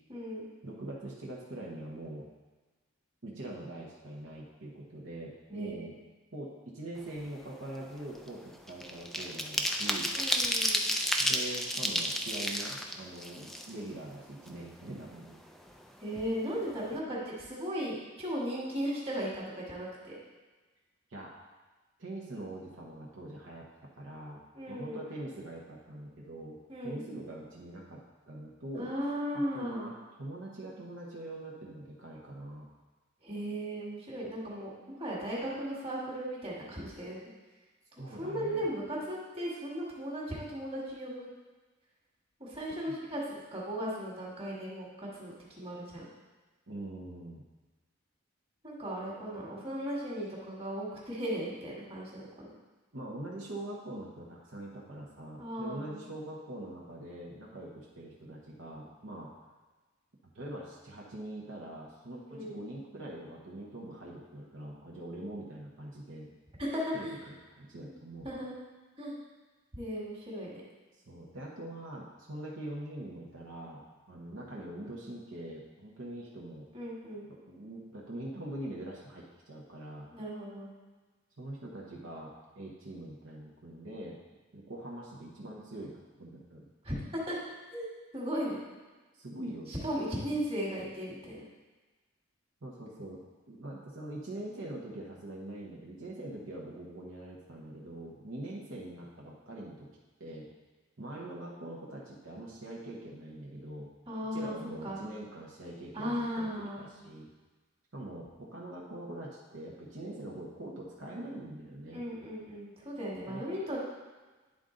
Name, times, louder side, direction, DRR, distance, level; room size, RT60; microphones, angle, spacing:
voice 1, 0.1-0.5 5.5-5.9 10.1-10.9 16.0-20.2 24.5-25.0 26.7-27.0 28.8-29.9 33.2-34.7 35.0-37.2 38.1-41.3 42.4-46.1 48.6-52.5 55.4-56.1 62.3-62.6 66.6-67.1 67.8-67.9 68.2-68.5 69.0-69.1 69.7-70.5 76.7-77.3 80.1-80.7 86.8-87.3 87.7-87.9 88.1-88.6 89.7-91.5 104.1-104.5 104.8-105.0 105.9-106.8 111.9-113.8, equal, 30° right, -5 dB, 1.7 m, -36 dB
voice 2, 0.6-2.3 3.2-5.9 6.3-10.1 11.2-15.3 21.1-21.3 22.0-24.4 24.7-26.6 26.8-29.9 30.2-32.7 38.0-38.6 46.7-47.4 52.9-59.3 60.3-66.3 66.9-68.4 70.9-76.7 77.3-80.1 81.4-84.2 84.5-86.7 89.1-89.9 92.6-93.2 93.5-99.9 100.2-100.5 101.0-103.9 104.3-107.3 107.9-112.0 113.3-113.4, right 1 dB, 65° right, -4 dB, 1.0 m, -43 dB
sound 1, 7.1-7.3 7.7-14.1 14.5-14.6 14.9-15.8 16.1-16.3 16.6-16.9, equal, ahead, 0.3 m, -32 dB
10.0 x 3.8 x 3.8 m, 1.3 s
head